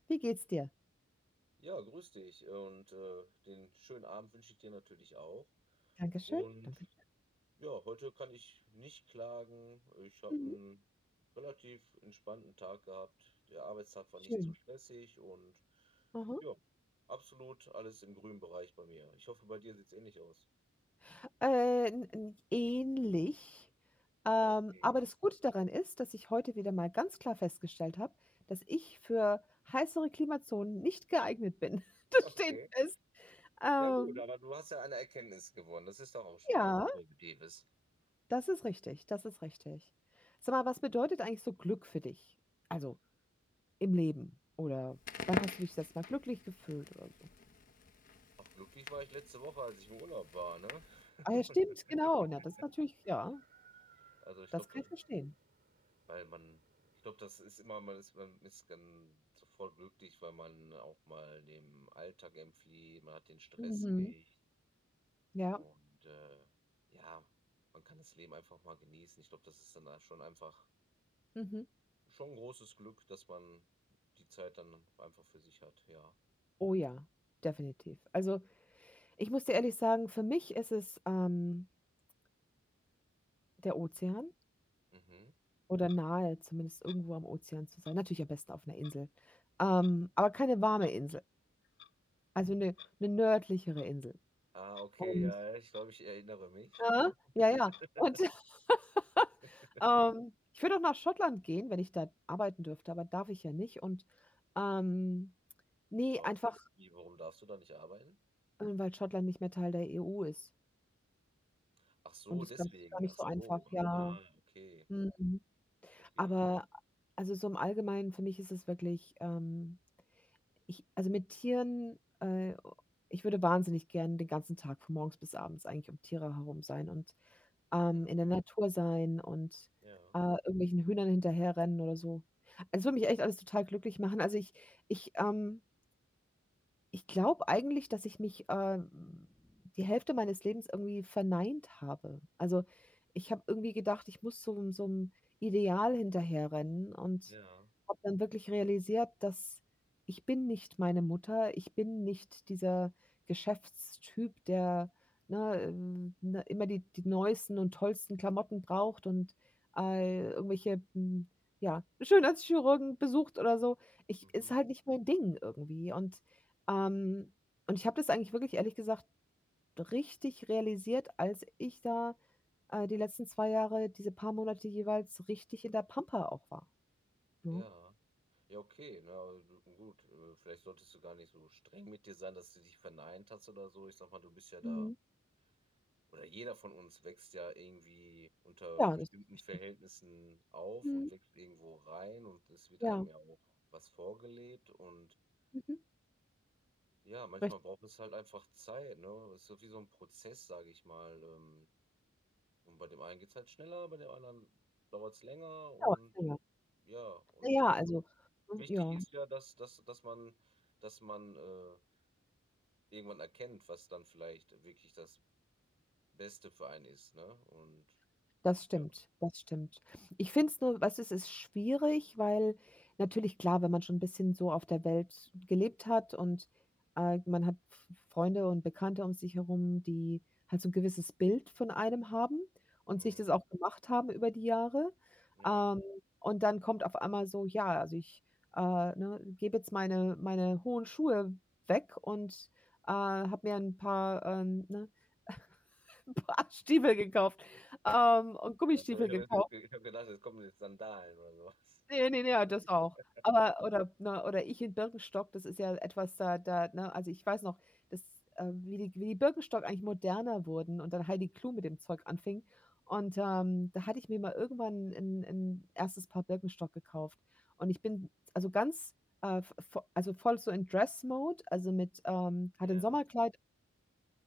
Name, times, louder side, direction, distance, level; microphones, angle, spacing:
voice 1, 0.1-0.7 6.0-6.5 10.3-10.6 14.3-14.5 16.1-16.4 21.0-23.7 24.2-28.1 28.5-31.9 32.1-32.9 33.2-34.1 36.5-37.0 38.3-39.8 40.4-42.3 42.7-43.0 43.8-44.3 44.6-45.0 45.3-47.1 51.3-53.4 55.1-55.3 63.6-64.1 65.3-65.6 71.4-71.7 76.6-77.0 77.4-78.4 78.8-81.7 83.6-84.3 85.7-91.2 92.4-92.7 93.0-94.1 95.0-95.3 96.8-97.7 98.0-98.3 98.7-104.0 104.6-105.3 105.9-106.6 108.6-110.5 112.3-114.2 114.9-115.4 115.8-116.7 117.2-119.8 120.7-122.6 123.1-127.0 127.3-127.4 127.7-129.7 130.1-132.2 132.5-135.6 136.9-139.3 139.8-142.9 143.2-145.1 145.4-147.3 148.0-149.6 150.1-152.9 153.3-154.9 155.3-159.3 159.8-161.3 161.6-166.2 166.7-167.3 167.7-169.0 169.8-172.1 172.7-176.6 177.4-177.7 184.6-184.9 188.8-189.1 190.8-191.1 192.8-193.1 195.5-195.8 197.4-197.5 205.8-206.4 207.4-208.0 208.5-209.0 218.4-226.5 227.0-227.8 228.1-230.2 230.5-232.5 232.9-238.2 238.5-241.4 241.7-242.5 242.9-244.9 245.3-245.5 245.9-246.0 246.3-249.5 251.9-252.9 253.2-257.6 257.9-258.0 258.4-262.4 262.9-267.1 267.6-268.1 268.3-268.9 269.2-273.4, left 1 dB, 5° left, 0.4 m, -34 dB
voice 2, 1.6-5.5 5.9-6.0 6.3-6.8 7.6-10.8 11.4-16.0 16.4-16.6 17.1-20.4 24.4-24.8 32.2-32.7 33.8-37.6 48.4-51.4 54.2-54.9 56.1-56.6 57.0-64.3 65.5-66.5 66.9-67.3 67.7-70.7 72.1-73.6 74.2-76.1 84.9-85.3 94.5-96.8 99.7-99.8 106.1-108.2 112.0-114.9 116.0-116.3 127.9-128.3 129.8-130.2 147.3-147.7 164.2-164.5 177.5-178.0 178.5-184.9 186.1-193.4 193.7-195.1 197.0-201.7 202.7-204.5 204.9-206.1 206.8-207.5 207.9-208.0 208.6-210.5 210.8-211.8 212.9-215.2 216.1-217.9 218.7-218.9 233.0-233.3 235.4-235.7 248.7-251.8 272.6-273.0, right 2 dB, 30° right, 3.5 m, -50 dB
Crackle, 44.9-51.1, left 4 dB, 40° left, 1.0 m, -46 dB
sound 1, 50.6-57.2, right 6 dB, 45° right, 6.1 m, -64 dB
Clock, 85.9-86.0 86.8-87.1 87.8-88.0 88.8-89.0 89.8-89.9 90.8-90.9 91.6-91.9 92.7-92.9 93.7-93.9 94.7-94.9 95.2-95.3 95.7-95.9 96.3-96.4 96.7-96.9 97.7-97.9, left 11 dB, 65° left, 3.0 m, -55 dB
head